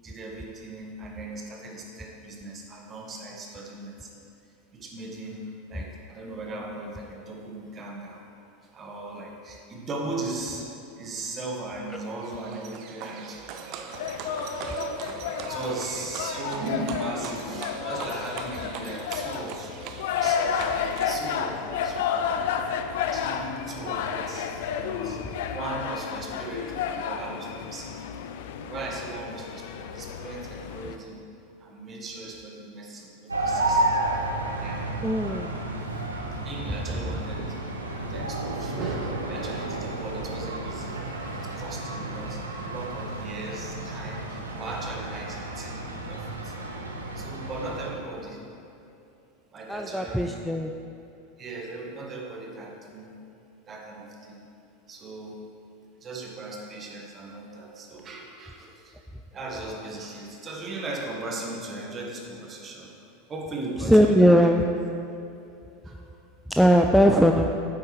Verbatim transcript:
did everything, and then he started his tech business alongside studying medicine, which made him like, I don't know whether I call it like a double ganger, or like he doubled his his self and his also and everything. It was so massive. Just like having like two of two one was much better than the other was missing. When I say one was much better, his parents encouraged him and made sure he studied medicine overseas. Mm. He actually wanted it, then exposure. He actually did it, but it wasn't easy. It cost him a lot of years, time, but actually likes it. So, but not everybody. That's that patient. Yes, not everybody can do that kind of thing. So it just requires patience and all that. So that's just basically it. It was really nice conversing with you. I enjoyed this conversation. Hopefully you continue. Same here. Uh, bye for now.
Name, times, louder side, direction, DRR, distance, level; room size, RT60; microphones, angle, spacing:
voice 1, 0.0-4.2 4.7-8.2 8.6-10.7 11.0-13.4 14.3-19.7 20.1-22.4 23.0-25.2 25.5-28.0 28.7-31.2 31.6-33.9 34.4-35.0 36.3-37.6 37.9-46.5 47.1-48.4 49.5-50.4 51.4-53.2 53.7-54.4 54.9-55.4 56.0-59.0 59.3-63.0 63.3-64.5 65.8-66.0, right 2 dB, 30° right, 0 dB, 1.5 m, -38 dB
Livestock farm animals working animals, 12.0-21.1, right 6 dB, 50° right, 0.6 m, -39 dB
sound 1, 13.9-31.0, left 7 dB, 60° left, 0.5 m, -31 dB
sound 2, 33.3-47.9, right 2 dB, 85° right, 0.9 m, -32 dB
voice 2, 35.0-35.6 36.2-36.3 49.7-50.7 63.9-64.6 66.6-67.6, equal, ahead, 3 dB, 0.4 m, -19 dB
9.0 x 8.7 x 3.2 m, 2.8 s
figure-of-eight pair, 85°, 0 cm